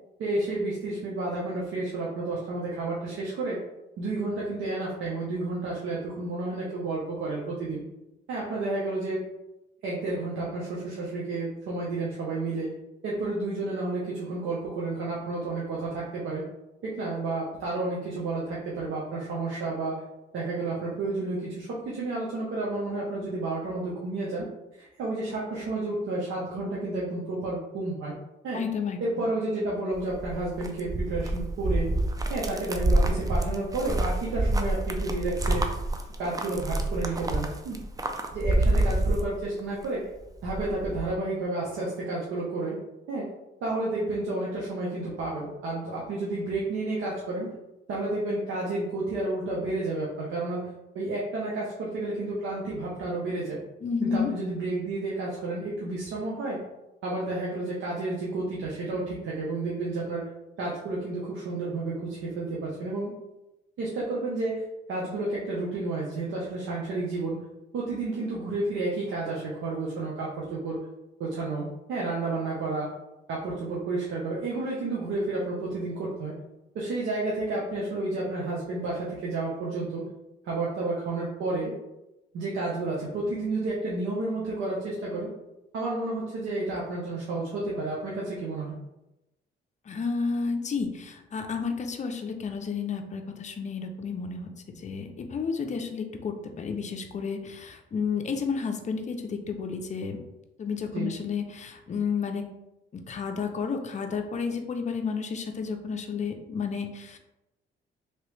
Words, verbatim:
সেই বিশ ত্রিশ মিনিট বা আধা ঘন্টা ফ্রেশ হলাম, আপনার দশটার মধ্যে খাবারটা শেষ করে দুই ঘন্টা কিন্তু এনাফ টাইম। ওই দুই ঘন্টা আসলে এতক্ষণ মনে হয় না কেউ গল্প করে প্রতিদিন। হ্যাঁ, আপনার দেখা গেল যে এক দেড় ঘন্টা আপনার শ্বশুর শাশুড়িকে সময় দিলেন সবাই মিলে, এরপরে দুইজনে না হলে কিছুক্ষণ গল্প করলেন, কারণ আপনারও তো অনেক কথা থাকতে পারে, ঠিক না? বা তারও অনেক কিছু বলার থাকতে পারে, বা আপনার সমস্যা বা দেখা গেল আপনার প্রয়োজনীয় কিছু সবকিছু নিয়ে আলোচনা করে আমার মনে হয় আপনার যদি বারোটার মধ্যে ঘুমিয়ে যান, হ্যাঁ ওই যে সাতটার সময় যে উঠতে হয়, সাত ঘন্টা কিন্তু একদম প্রপার ঘুম হয়। হ্যাঁ, এরপরে ওই যে যেটা বললাম যে আপনার হাজবেন্ডকে প্রিপারেশন করে হ্যাঁ তাকে দেখা গেল অফিসে পাঠানোর পরে বাকিটার সময় আপনি একটু রিল্যাক্সে কাজগুলো ভাগ করে নিতে পারেন, যে একসাথে কাজগুলো করার চেষ্টা না করে ধাপে ধাপে ধারাবাহিকভাবে আস্তে আস্তে কাজগুলো করে, হ্যাঁ তাহলে দেখবেন যে অনেকটা সময় কিন্তু পাবেন। আর আপনি যদি ব্রেক নিয়ে নিয়ে কাজ করেন তাহলে দেখবেন কাজের গতি আর উল্টা বেড়ে যাবে আপনার, কারণ ওই একটানা কাজ করতে গেলে কিন্তু ক্লান্তি ভাবটা আরো বেড়ে যায়। কিন্তু আপনি যদি ব্রেক দিয়ে দিয়ে কাজ করেন, একটু বিশ্রামও হয়, আবার দেখা গেল যে কাজের যে গতিটা সেটাও ঠিক থাকে, এবং দেখবেন যে আপনার কাজগুলো কিন্তু খুব সুন্দরভাবে গুছিয়ে ফেলতে পারছেন। এবং চেষ্টা করবেন যে কাজগুলোকে একটা রুটিন ওয়াইজ, যেহেতু আসলে সাংসারিক জীবন, প্রতিদিন কিন্তু ঘুরে ফিরে একই কাজ আসে, ঘর গোছানো, কাপড় চোপড় গোছানো, হ্যাঁ রান্না বান্না করা, কাপড় চোপড় পরিষ্কার করা, এগুলোই কিন্তু ঘুরে ফিরে আপনার প্রতিদিন করতে হয়। তো সেই জায়গা থেকে আপনি আসলে ওই যে আপনার হাজবেন্ড বাসা থেকে যাওয়া পর্যন্ত খাবার দাবার খাওয়ানোর পরে যে কাজগুলো আছে প্রতিদিন যদি একটা নিয়মের মধ্যে করার চেষ্টা করেন, আমার মনে হচ্ছে যে এটা আপনার জন্য সহজ হতে পারে। আপনার কাছে কি মনে হয়? আ জি, আ আমার কাছেও আসলে কেন জানি না আপনার কথা শুনে এরকমই মনে হচ্ছে যে এভাবেও যদি আসলে একটু করতে পারি। বিশেষ করে উম এই যে আমার হাসব্যান্ডকে যদি একটু বলি যে, "তুমি জি, যখন আসলে উম মানে খাওয়া-দাওয়া করো, খাওয়া-দাওয়ার পরে এই যে পরিবারের মানুষের সাথে যখন আসলে মানে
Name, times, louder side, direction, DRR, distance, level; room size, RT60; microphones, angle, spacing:
voice 1, 0.2-3.6 4.0-7.8 8.3-9.2 9.8-12.7 13.0-16.4 16.8-20.0 20.3-24.5 24.8-28.1 28.4-28.6 29.0-31.9 32.3-35.7 36.2-37.8 38.3-40.1 40.4-42.8 43.1-43.3 43.6-47.5 47.9-50.7 50.9-53.6 54.0-56.6 57.0-60.3 60.6-63.1 63.8-64.6 64.9-67.4 67.7-70.8 71.2-72.9 73.3-76.3 76.7-80.1 80.4-81.7 82.3-85.3 85.7-88.7 100.9-101.1, right 2 dB, 75° right, -5 dB, 0.8 m, -31 dB
voice 2, 28.5-29.3 53.8-54.3 89.9-94.5 94.8-100.2 100.6-102.4 102.9-107.2, left 5 dB, 35° left, 5 dB, 0.5 m, -31 dB
sound 1, 29.9-39.9 40.2-41.1, right 1 dB, 20° right, 0.4 m, -27 dB
3.0 x 2.9 x 3.2 m, 0.95 s
cardioid pair, 90°, 20 cm